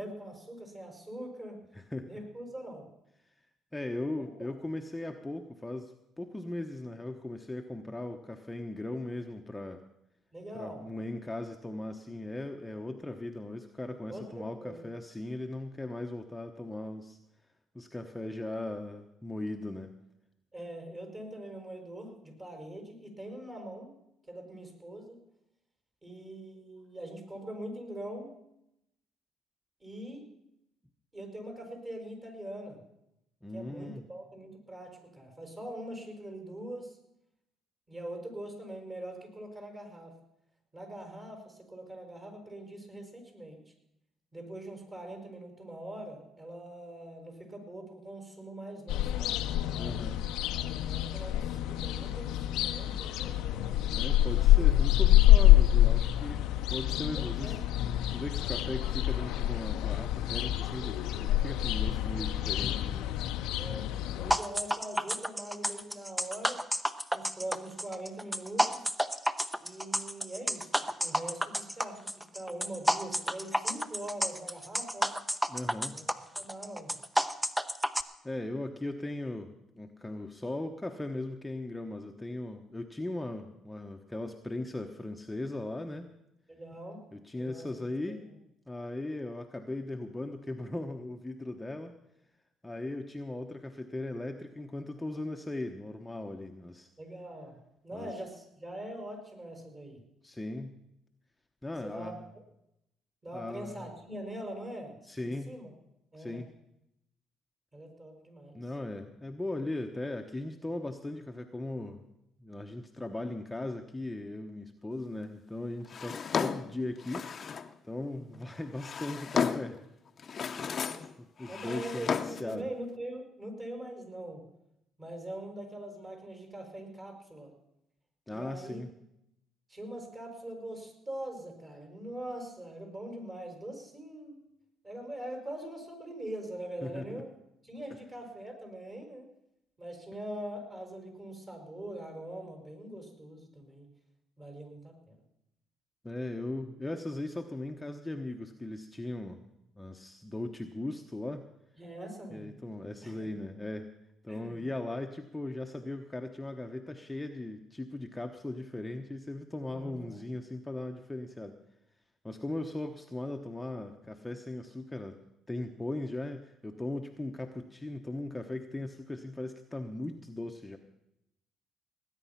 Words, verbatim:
Bebe com açúcar, sem açúcar, recusa não. É, eu, eu comecei há pouco, faz poucos meses na real que eu comecei a comprar o café em grão mesmo para para Legal, moer em casa e tomar assim. É, é outra vida. Uma vez que o cara começa a outra tomar o café coisa. assim, ele não quer mais voltar a tomar os, os cafés já moído, né? É, eu tenho também meu moedor de parede e tenho um na mão, que é da minha esposa, e a gente compra muito em grão e eu tenho uma cafeteirinha italiana, que é muito Hum, bom, é muito prático, cara. Faz só uma xícara ali, duas, e é outro gosto também, melhor do que colocar na garrafa. Na garrafa, você colocar na garrafa, aprendi isso recentemente. Depois de uns quarenta minutos, uma hora, ela não fica boa para o consumo mais não, sabe? aham. Eu acho que ela oxida, alguma coisa assim, né? É, pode ser. Nunca ouvi falar, mas eu acho que pode ser mesmo. Às vezes, tu vê que o café que fica dentro de uma garrafa térmica, assim, ele fica com um gosto meio diferente, né? É, o ideal é fazer, tomar ele ali na hora, nos próximos quarenta minutos, e é isso. O resto descarta. Se ficar uma, duas, três, cinco horas na garrafa, né? Aham. Não pode tomar, não. É, eu aqui eu tenho um ca- só o café mesmo que é em grão, mas eu tenho, eu tinha uma, uma- aquelas prensa francesa lá, né? Eu Legal, tinha essas legal. aí, aí eu acabei derrubando, quebrou o vidro dela. Aí eu tinha uma outra cafeteira elétrica enquanto eu tô usando essa aí, normal ali, mas, Legal. Não, é, já, mas já é ótima essa daí. sim. Não, Você dá uma, a, dá uma a, prensadinha nela, não é? Em sim, cima. É, sim. ela é top Não, demais. é, é boa ali, até aqui a gente toma bastante café, como a gente trabalha em casa aqui, eu e minha esposa, né? Então a gente tá todo dia aqui, então vai bastante café. Os Eu dois também são tenho, eu viciados. também não tenho, não tenho mais não. Mas é uma daquelas máquinas de café em cápsula. E Ah, aí sim. tinha umas cápsulas gostosas, cara. Nossa, era bom demais. Docinho. Era, era quase uma sobremesa, na verdade. Era nem- tinha de café também, né? Mas tinha as ali com sabor, aroma, bem gostoso também. Valia muito a pena. É, eu, eu essas aí só tomei em casa de amigos, que eles tinham as Dolce Gusto lá. É essa E aí, mesmo. então, essas aí, né? É. Então eu ia lá e, tipo, já sabia que o cara tinha uma gaveta cheia de tipo de cápsula diferente e sempre tomava umzinho assim pra dar uma diferenciada. Mas como eu sou acostumado a tomar café sem açúcar há tempões já, eu tomo tipo um cappuccino, tomo um café que tem açúcar assim, parece que tá muito doce já.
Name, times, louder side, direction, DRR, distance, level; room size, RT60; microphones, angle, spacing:
voice 1, 0.0-1.6 2.1-2.9 4.2-4.3 10.3-10.9 14.1-14.9 20.5-24.0 24.3-25.2 26.0-28.4 29.8-30.3 31.1-32.8 33.5-37.0 37.9-40.2 40.7-43.7 44.3-49.4 50.8-54.1 57.1-57.6 63.6-66.6 67.1-68.9 69.6-75.2 75.9-76.1 76.4-77.0 86.5-87.1 87.4-87.7 88.1-88.2 97.0-100.0 101.8-102.4 103.2-105.7 106.1-106.5 107.7-108.6 118.1-118.6 120.8-121.1 121.5-124.5 125.0-127.6 128.3-128.8 129.7-134.4 134.8-137.3 137.6-139.3 139.8-143.9 144.4-145.2 151.8-152.6 153.0-153.3 154.3-154.6 159.7-160.3, right 1 dB, 30° right, 3 dB, 5.4 m, -43 dB
voice 2, 1.7-2.1 3.7-9.8 10.5-17.2 17.7-19.9 33.4-34.0 49.7-50.2 53.9-57.6 58.1-63.1 75.5-76.0 78.2-86.1 87.1-88.3 88.7-92.0 92.6-96.9 97.9-98.1 100.2-100.8 101.6-102.2 103.3-103.9 105.1-105.5 106.2-106.5 108.5-112.1 112.4-117.3 117.8-119.8 120.6-120.8 121.4-122.7 128.3-128.9 136.8-137.2 146.0-149.5 149.8-151.5 152.3-153.9 154.2-161.6 162.2-165.2 165.5-170.8, left 2 dB, 10° left, 4 dB, 1.0 m, -38 dB
sound 1, 48.9-64.4, left 13 dB, 80° left, 0.6 m, -26 dB
sound 2, 64.3-78.0, equal, 5° right, 0.8 m, -30 dB
Drawer open or close, 115.9-117.7 118.5-119.8 120.2-121.1 121.4-122.5, left 6 dB, 50° left, 0.8 m, -33 dB
19.0 x 9.2 x 5.8 m, 0.83 s
supercardioid pair, 70°, 0 cm